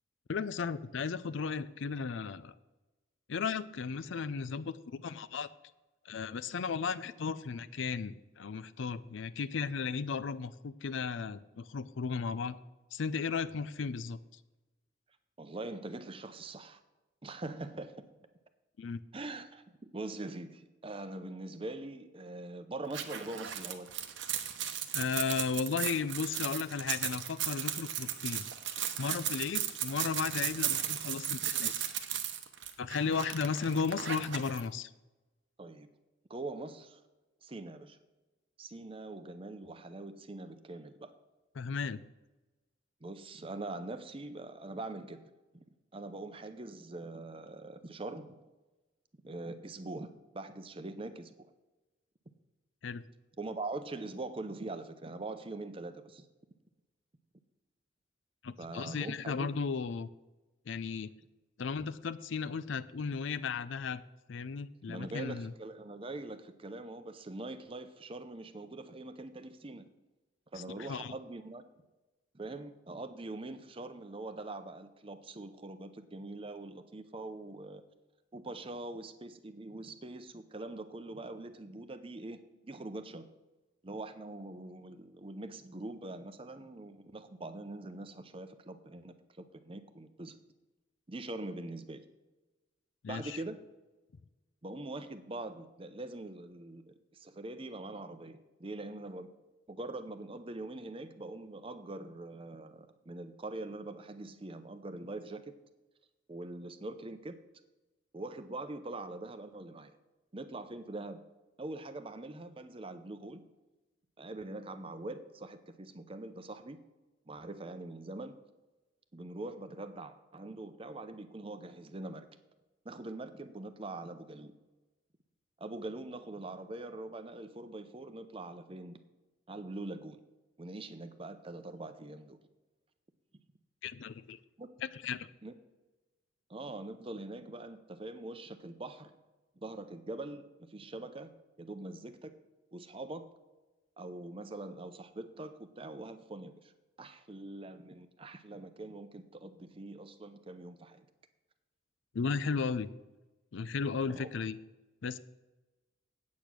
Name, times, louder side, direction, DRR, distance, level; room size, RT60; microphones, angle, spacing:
voice 1, 0.3-2.5 3.3-5.5 6.1-12.6 12.9-14.2 18.8-19.0 24.9-28.4 29.0-31.9 32.8-34.9 41.6-42.0 52.8-53.0 58.4-60.1 60.7-61.1 61.6-64.0 64.3-65.5 70.8-71.1 93.0-93.4 133.8-134.4 134.8-135.3 152.1-152.9 153.5-154.6 155.0-155.2, left 5 dB, 75° left, 14 dB, 0.4 m, -35 dB
voice 2, 15.4-16.8 17.2-18.0 19.1-19.6 19.9-23.9 35.6-35.9 36.3-37.0 37.4-38.0 38.6-41.1 43.0-45.3 45.9-48.4 49.2-51.5 53.4-56.3 58.6-59.5 64.9-69.8 70.5-71.6 72.3-77.8 78.3-83.3 83.8-90.4 91.1-92.0 93.1-93.6 94.6-99.3 99.7-105.5 106.3-107.4 108.1-109.9 110.3-111.2 111.6-113.4 114.2-116.8 117.3-118.4 119.1-122.3 122.8-124.5 125.6-129.0 129.5-130.2 130.6-132.4 134.6-134.7 135.4-135.5 136.5-139.1 139.6-141.3 141.6-142.4 142.7-143.3 144.0-146.7 147.0-151.1 154.1-154.3, right 2 dB, 30° right, 9 dB, 0.6 m, -43 dB
sound 1, 22.9-34.6, right 10 dB, 70° right, 0.9 m, -36 dB
8.5 x 8.4 x 6.1 m, 1.1 s
head